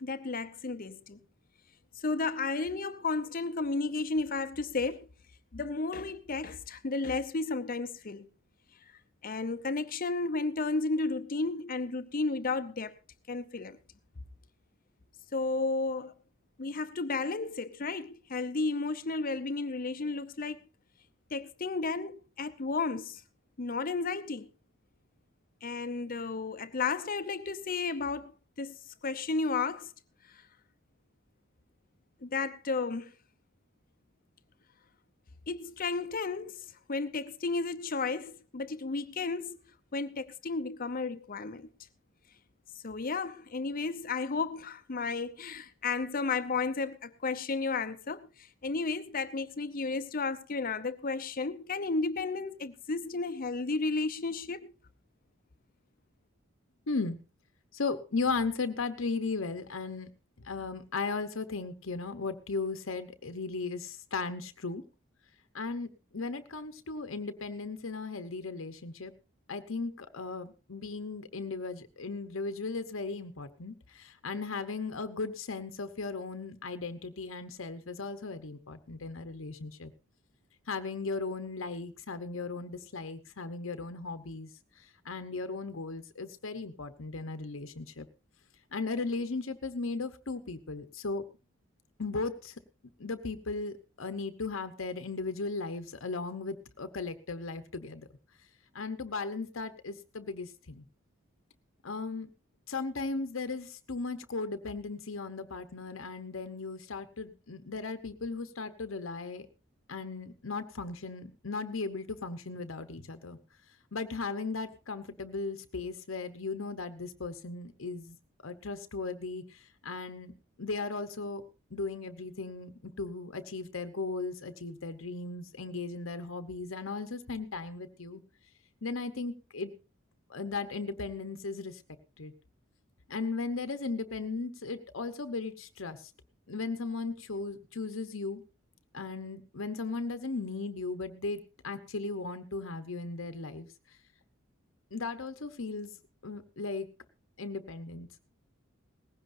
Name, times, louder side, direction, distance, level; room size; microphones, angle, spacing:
voice 1, 0.0-1.2 2.0-5.1 5.5-8.2 9.2-13.0 13.3-13.8 15.3-16.1 16.6-20.6 21.3-23.2 23.6-24.5 25.6-28.8 29.0-29.9 30.3-30.4 32.2-33.1 35.5-39.6 39.9-41.7 42.8-54.7, left 3 dB, 45° left, 0.7 m, -33 dB
voice 2, 56.9-57.2 57.7-60.1 60.4-64.8 65.5-69.1 69.5-79.9 80.7-84.5 85.0-88.1 88.7-91.2 92.0-92.5 93.0-98.1 98.7-100.8 101.8-102.3 102.7-109.5 109.9-113.4 113.9-118.2 118.4-120.3 120.6-121.4 121.7-128.2 128.8-129.7 130.3-131.8 132.2-132.3 133.1-136.1 136.5-138.4 138.9-141.4 141.6-143.7 144.9-145.9 146.2-146.9 147.4-148.1, left 3 dB, 70° left, 1.0 m, -36 dB
19.0 x 16.0 x 2.6 m
head